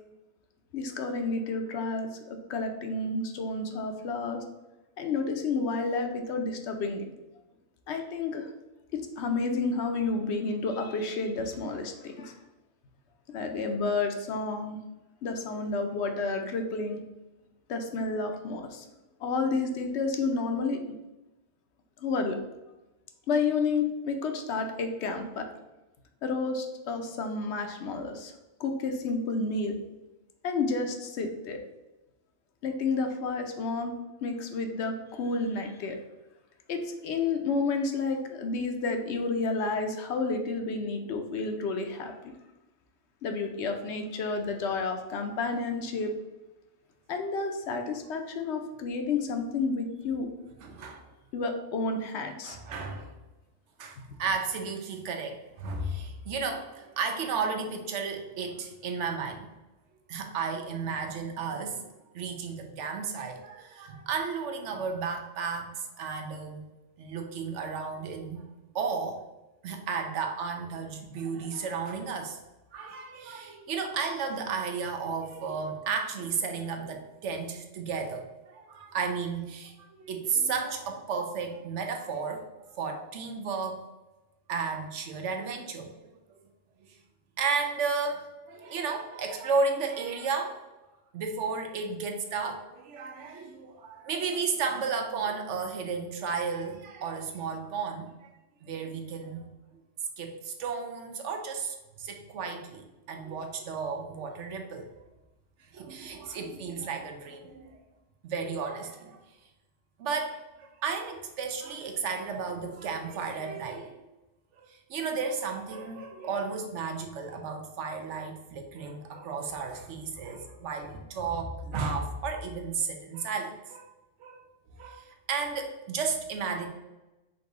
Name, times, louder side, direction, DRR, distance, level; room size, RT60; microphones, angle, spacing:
voice 1, 0.7-4.4 5.0-7.0 7.9-8.5 8.9-12.4 13.3-14.8 15.2-17.0 17.7-18.9 19.2-20.8 22.0-22.4 23.3-25.5 26.2-28.3 28.6-29.8 30.4-31.6 32.6-33.9 34.2-36.0 36.7-42.1 43.2-46.1 47.1-50.3 51.3-52.6, left 3 dB, 70° left, 5 dB, 0.9 m, -30 dB
voice 2, 50.6-51.1 52.4-53.1 53.8-59.5 60.1-61.9 62.1-66.6 67.0-68.4 68.7-69.2 69.6-72.4 72.7-82.4 82.8-83.8 84.5-86.0 87.4-90.6 91.1-98.3 98.6-99.5 100.2-104.9 105.7-107.8 108.2-109.2 110.0-114.0 114.6-123.9 124.2-124.4 124.8-126.7, right 5 dB, 80° right, 4 dB, 1.0 m, -33 dB
3.9 x 2.7 x 4.7 m, 1.0 s
omnidirectional pair, 1.2 m